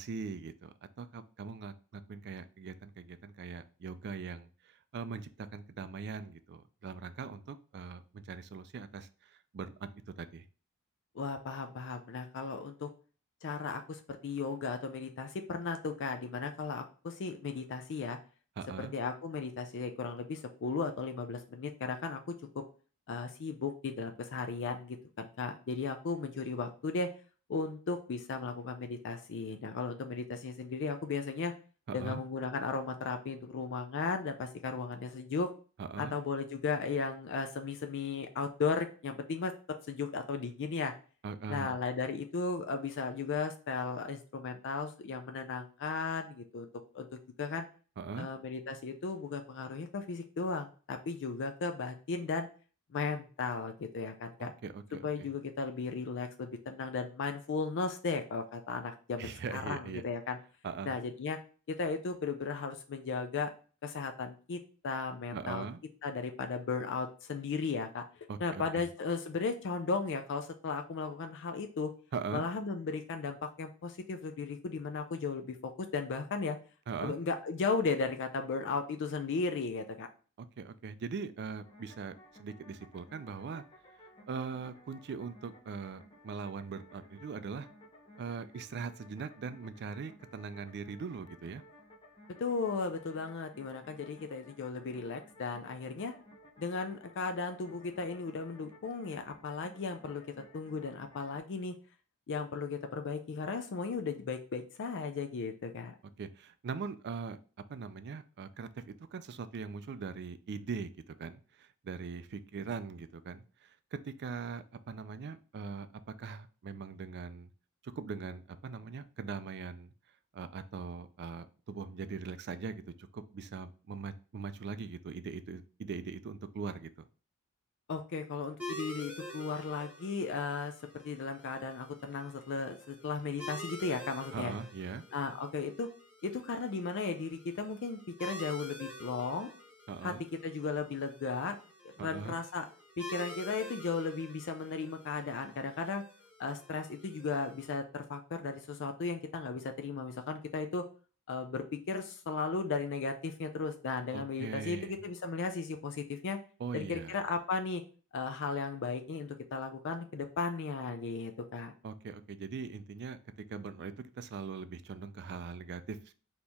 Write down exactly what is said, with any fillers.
sih gitu atau kam kamu ngela ngelakuin kayak kegiatan-kegiatan kayak yoga yang, eee, menciptakan kedamaian gitu dalam rangka untuk, eee, mencari solusi atas burnout itu tadi? Wah, paham paham. Nah, kalau untuk cara aku seperti yoga atau meditasi pernah tuh, Kak, di mana kalau aku sih meditasi ya, Heeh, seperti aku meditasi kurang lebih sepuluh atau lima belas menit karena kan aku cukup, eee, sibuk di dalam keseharian gitu kan, Kak. Jadi aku mencuri waktu deh untuk bisa melakukan meditasi. Nah, kalau untuk meditasinya sendiri aku biasanya dengan heeh, menggunakan aromaterapi untuk ruangan dan pastikan ruangannya sejuk, heeh, atau boleh juga yang, eee, semi-semi outdoor yang penting mah tetap sejuk atau dingin ya. Nah, heeh, lah dari itu, eee, bisa juga setel instrumental s yang menenangkan gitu untuk untuk juga kan, heeh, eee, meditasi itu bukan pengaruhnya ke fisik doang, tapi juga ke batin dan mental gitu ya kan, Kak. oke oke Supaya oke. juga kita lebih rileks, lebih tenang dan mindfulness deh kalau kata anak zaman Iya iya sekarang iya, gitu ya kan. heeh, Nah, jadinya kita itu bener-bener harus menjaga kesehatan kita, mental heeh, kita daripada burnout sendiri ya, Kak. Nah, oke pada, oke, eee, sebenarnya condong ya kalau setelah aku melakukan hal itu, heeh, malahan memberikan dampak yang positif untuk diriku di mana aku jauh lebih fokus dan bahkan ya, heeh, eee, nggak jauh deh dari kata burnout itu sendiri gitu, Kak. oke oke. Jadi, eee, bisa sedikit disimpulkan bahwa, eee, kunci untuk, eee, melawan burnout itu adalah, eee, istirahat sejenak dan mencari ketenangan diri dulu gitu ya? Betul, betul banget. Di mana kan jadi kita itu jauh lebih rileks dan akhirnya dengan keadaan tubuh kita ini udah mendukung, ya apalagi yang perlu kita tunggu dan apalagi nih yang perlu kita perbaiki karena semuanya udah baik-baik saja gitu, Kak. Oke. Namun, eee, apa namanya, eee, kreatif itu kan sesuatu yang muncul dari ide gitu kan, dari pikiran gitu kan. Ketika, apa namanya, eee, apakah memang dengan cukup dengan, apa namanya, kedamaian, eee, atau, eee, tubuh menjadi rileks saja gitu, cukup bisa mema memacu lagi gitu ide itu ide-ide itu untuk keluar gitu? Oke, kalau untuk ide-ide itu keluar lagi, eee, seperti dalam keadaan aku tenang setle setelah meditasi gitu ya, Kak, maksudnya? Heeh, iya, Ah, oke, itu itu karena di mana ya, diri kita mungkin pikiran jauh lebih plong, heeh, hati kita juga lebih lega, dan heeh, rasa pikiran kita itu jauh lebih bisa menerima keadaan. Kadang-kadang, eee, stres itu juga bisa terfaktor dari sesuatu yang kita nggak bisa terima. Misalkan kita itu, eee, berpikir selalu dari negatifnya terus. Nah, dengan oke. meditasi itu kita bisa melihat sisi positifnya Oh dan iya, kira-kira apa nih, eee, hal yang baiknya untuk kita lakukan ke depannya gitu, Kak. oke oke. Jadi intinya ketika burnout itu kita selalu lebih condong ke hal-hal negatif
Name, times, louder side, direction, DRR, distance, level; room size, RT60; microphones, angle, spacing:
voice 1, 0.0-9.9 10.2-10.4 18.6-18.9 31.9-32.2 35.8-36.2 41.2-41.8 48.0-48.3 54.4-55.3 59.2-60.0 60.6-60.9 65.3-65.8 68.3-68.8 72.1-72.4 76.9-77.2 80.4-83.6 84.3-87.7 88.2-91.6 106.2-107.4 107.7-117.5 118.0-119.9 120.3-127.1 134.3-135.0 139.9-140.2 142.0-142.4 154.1-155.0 156.6-157.2 161.8-163.2 163.5-166.0, right 5 dB, 50° right, 13 dB, 0.4 m, -41 dB
voice 2, 11.1-12.9 13.4-18.2 18.9-22.3 23.1-27.1 27.5-31.5 31.9-35.5 36.0-39.5 39.9-40.9 41.5-46.7 46.9-47.1 47.4-47.7 48.2-52.5 52.9-54.5 55.0-60.4 60.9-61.4 61.7-63.5 63.8-65.6 66.0-68.0 68.4-71.9 72.3-76.6 77.0-80.1 92.4-96.1 96.6-100.2 100.5-101.7 102.3-105.9 127.9-130.7 131.0-134.5 135.1-135.9 136.2-139.5 140.0-140.1 140.4-141.6 142.0-142.7 143.0-146.0 146.4-150.8 151.3-156.4 156.7-157.8 158.1-161.7, left 4 dB, 55° left, 7 dB, 0.4 m, -36 dB
sound 1, 81.6-101.4, left 1 dB, 20° left, 0.9 m, -57 dB
sound 2, 128.6-147.7, left 1 dB, 5° right, 0.8 m, -48 dB
4.3 x 2.9 x 3.4 m, 0.37 s
head